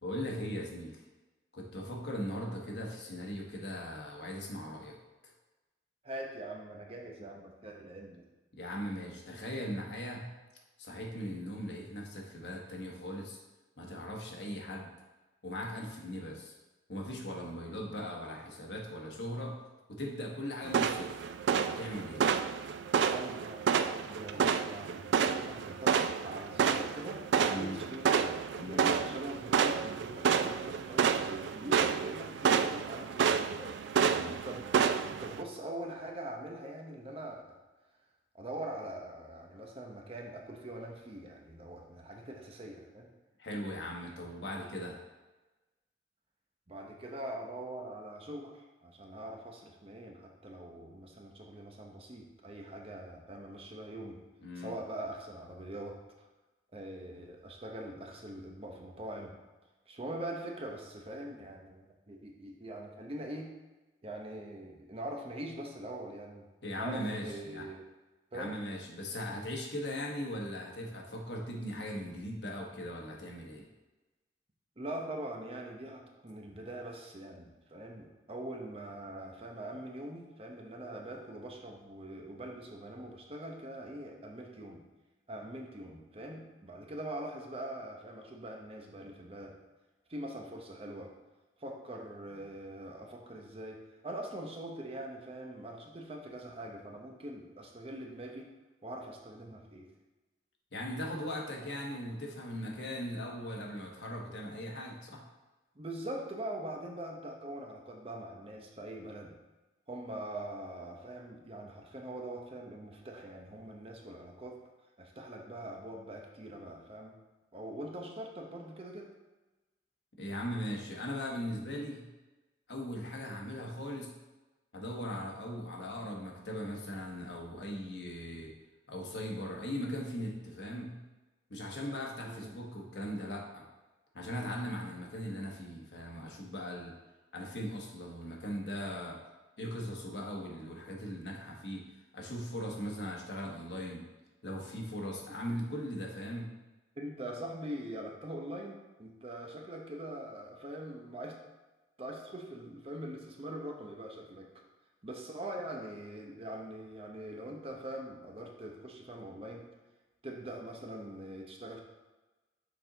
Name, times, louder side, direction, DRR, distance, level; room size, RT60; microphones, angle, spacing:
voice 1, 0.0-1.0 1.5-5.0 8.6-10.3 10.8-13.4 13.8-14.9 15.4-16.5 16.9-19.6 19.9-21.2 21.6-22.3 27.5-27.8 28.6-29.0 34.0-34.4 43.4-45.0 54.4-54.8 66.6-67.7 68.3-73.7 100.7-105.2 120.2-122.1 122.7-124.1 124.7-128.5 128.9-131.0 131.5-133.6 134.1-136.9 137.3-139.2 139.6-141.8 142.1-144.0 144.4-146.5, equal, 80° left, -1 dB, 1.2 m, -39 dB
voice 2, 6.0-8.2 23.1-26.0 26.2-28.4 28.6-37.6 38.3-43.1 46.7-54.2 54.6-56.3 56.7-59.3 59.9-63.5 64.0-66.5 66.8-67.8 68.3-68.5 74.8-84.8 85.3-89.5 90.1-91.1 91.6-98.5 98.8-99.9 105.7-109.3 109.9-114.6 115.0-117.2 117.5-119.1 132.2-132.6 147.0-151.4 152.0-154.5 155.0-159.7 160.2-161.8, right 1 dB, 35° right, 1 dB, 0.8 m, -43 dB
sound 1, 20.7-35.4, right 7 dB, 85° right, 0.3 m, -30 dB
6.7 x 4.1 x 4.0 m, 1.1 s
head